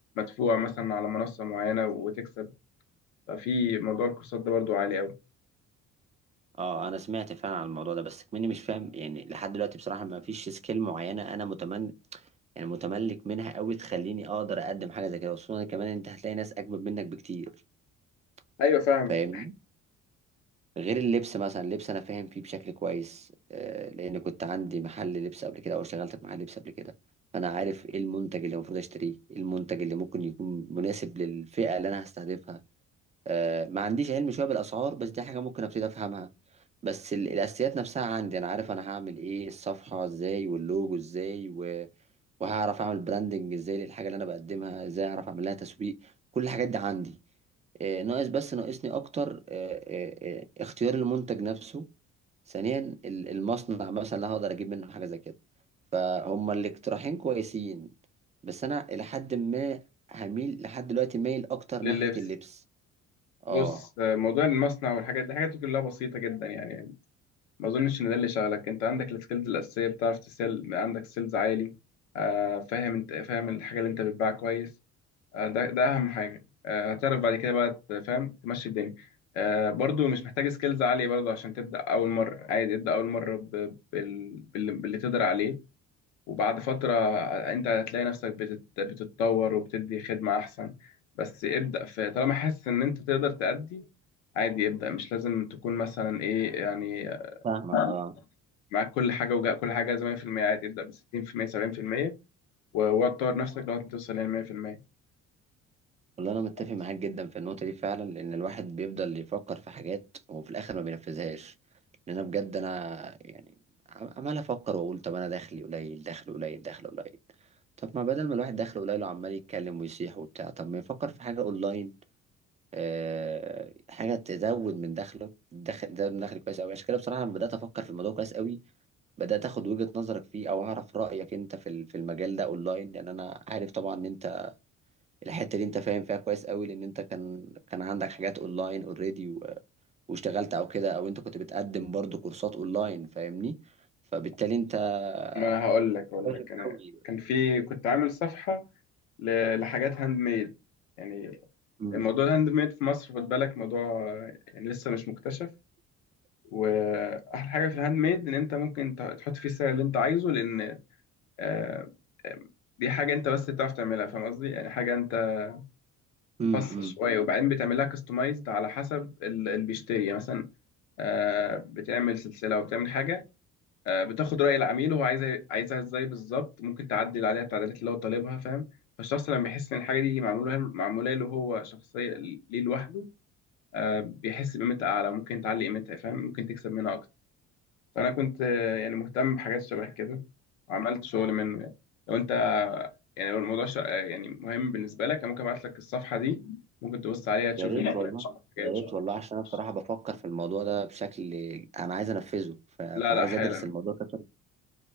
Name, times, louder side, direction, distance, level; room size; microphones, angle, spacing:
voice 1, 0.2-2.5 3.3-5.1 18.6-19.4 61.8-62.2 63.5-63.7 64.0-66.9 67.6-71.7 72.1-74.7 75.3-79.1 79.3-85.6 86.3-90.7 91.2-93.9 94.4-97.3 97.7-97.9 98.7-102.1 102.7-104.8 145.4-146.7 147.1-148.6 149.2-150.5 151.0-151.4 151.9-155.5 156.5-160.8 161.4-161.9 162.2-162.4 162.8-165.6 166.5-170.5 171.0-173.2 173.9-178.6 179.0-183.1 183.7-187.0 188.0-190.2 190.7-191.7 192.1-192.9 193.2-198.7 203.0-203.6, left 6 dB, 85° left, 0.6 m, -29 dB
voice 2, 6.6-12.2 12.6-17.5 19.1-19.5 20.8-26.9 27.3-32.6 33.3-36.3 36.8-41.9 42.4-47.2 47.8-51.9 52.5-55.3 55.9-57.9 58.4-59.8 60.1-62.4 63.4-63.8 97.4-98.1 106.2-111.5 112.1-113.4 113.9-117.1 117.8-121.9 122.7-128.6 129.2-134.5 135.2-139.6 140.1-143.6 144.1-145.6 146.2-147.0 151.8-152.0 166.4-166.9 197.6-198.2 198.6-204.2, right 6 dB, 20° right, 0.3 m, -33 dB
2.2 x 2.1 x 3.1 m
hypercardioid pair, 55°, 38 cm